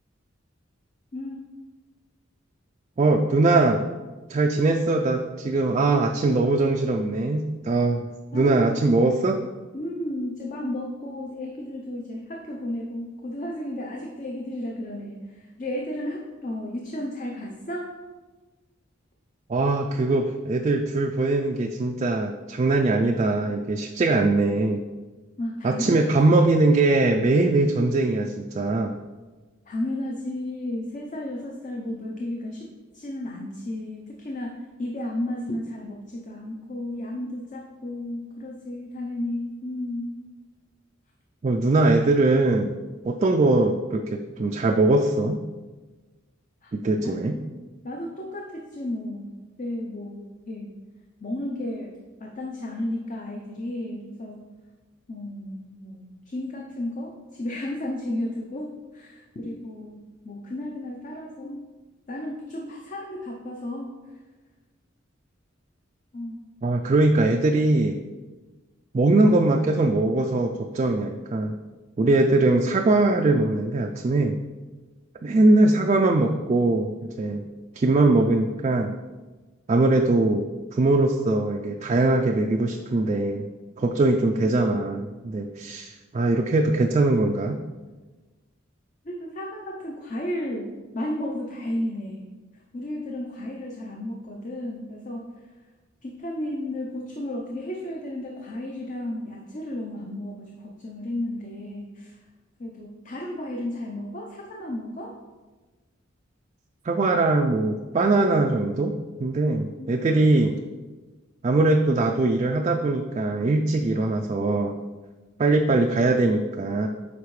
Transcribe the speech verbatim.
어, 누나, 잘 지냈어? 나 지금, 아, 아침 너무 정신없네. 아, 누나, 아침 먹었어? 음, 이제 막 먹고 애기들도 이제 학교 보내고 고등학생인데 아직도 애기들이라 그러네. 우리 애들은 학, 어, 유치원 잘 갔어? 아, 그거 애들 둘 보내는 게 진짜 장난이 아니다. 이게 쉽지가 않네. 아, 아침에 밥 당연하지. 먹이는 게 매일매일 전쟁이야, 진짜. 당연하지. 세 살, 여섯 살 뭐 먹이기가 쉽지는 않지. 특히나 입에 안 맞으면 잘 먹지도 않고 양도 작고 그러지, 당연히. 음. 어, 누나 애들은 어떤 거 이렇게 좀 잘 먹었어? 나도 이때쯤에? 나도 똑같았지 뭐. 그때 뭐 예, 먹는 게 마땅치 않으니까 아이들이 그래서 어, 뭐, 김 같은 거 집에 항상 쟁여두고, 그리고 뭐, 그날그날 따라서. 나는 좀 바- 사람이 바빠서, 어, 아, 그러니까 애들이 먹는 것만 계속 먹어서 걱정이야. 그러니까 우리 애들은 사과를 먹는데 아침에 맨날 사과만 먹고 이제 김만 먹으니까 아무래도 부모로서 이게 다양하게 먹이고 싶은데 걱정이 좀 되잖아. 근데 아 이렇게 해도 괜찮은 건가? 그래도 사과 같은 과일 많이 먹어서 다행이네. 우리 애들은 과일을 잘 안 먹거든. 그래서 비타민을 보충을 어떻게 해줘야 되는데 과일이랑 야채를 너무 안 먹어가지고 걱정을 했는데, 그래도 다른 과일은 잘 먹어? 사과만 먹어? 사과랑 뭐 바나나 정도? 근데 애들이 아무래도 나도 일을 하다 보니까 일찍 일어나서 빨리빨리 가야 되니까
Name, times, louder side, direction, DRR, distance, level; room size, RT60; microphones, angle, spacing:
voice 1, 1.1-1.5 8.3-8.7 9.7-17.9 25.4-26.0 29.7-32.7 32.9-40.1 46.6-46.7 47.0-47.5 47.8-49.3 49.6-50.7 51.2-54.5 55.1-61.7 62.1-63.9 66.1-66.4 89.0-90.7 90.9-92.3 92.7-95.3 96.0-102.2 102.6-105.2 109.8-110.2, left 1 dB, 40° left, 0 dB, 0.6 m, -33 dB
voice 2, 3.0-3.8 4.3-8.1 8.3-9.4 19.5-24.8 25.6-28.9 41.4-42.7 43.0-45.4 46.7-47.4 66.6-68.0 68.9-71.5 72.0-74.4 75.2-77.5 77.8-78.9 79.7-83.4 83.8-87.6 106.9-108.9 109.2-110.6 111.4-114.8 115.4-116.9, right 2 dB, 35° right, 3 dB, 0.3 m, -21 dB
8.2 x 5.1 x 3.2 m, 1.3 s
head